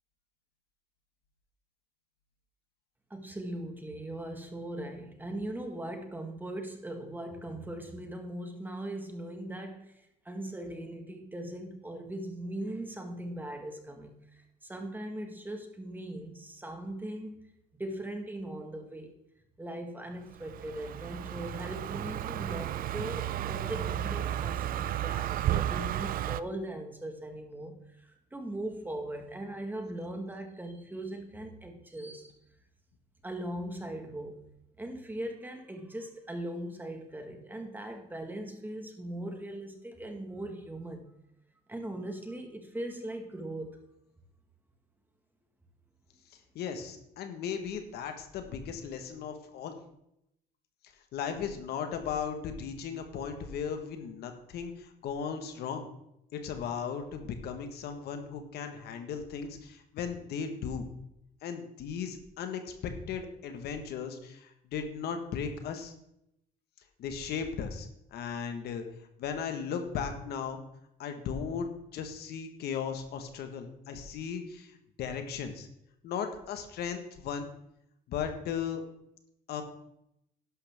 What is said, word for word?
Absolutely, you are so right. And you know what comforts uh, what comforts me the most now is knowing that uncertainty doesn't always mean something bad is coming. Sometimes it just means something different in on the way. Life unexpected adventure help me to let go of the need of constant all the answers anymore to move forward. And I have learned that confusion can adjust alongside hope, and fear can exist alongside courage, and that balance feels more realistic and more human, and honestly it feels like growth. Yes, and maybe that's the biggest lesson of all. Life is not about reaching a point where we nothing goes wrong. It's about becoming someone who can handle things when they do. And these unexpected adventures did not break us, they shaped us. And uh, when I look back now, I don't just see chaos or struggle. I see directions, not a strength one, but uh, a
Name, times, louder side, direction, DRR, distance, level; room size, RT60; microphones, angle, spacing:
voice 1, 3.1-17.4 17.7-19.1 19.6-32.3 33.2-34.4 34.8-41.1 41.7-43.8, right 1 dB, 10° right, 5 dB, 1.9 m, -40 dB
Car passing by, 20.4-26.4, right 12 dB, 60° right, 0.5 m, -33 dB
voice 2, 46.5-49.8 51.1-55.9 56.3-60.9 61.4-65.9 67.0-68.8 69.2-70.6 71.0-75.7 76.0-77.5 78.1-78.8 79.5-79.6, left 7 dB, 70° left, 6 dB, 1.7 m, -36 dB
12.0 x 11.0 x 3.7 m, 0.80 s
cardioid pair, 110°, 17 cm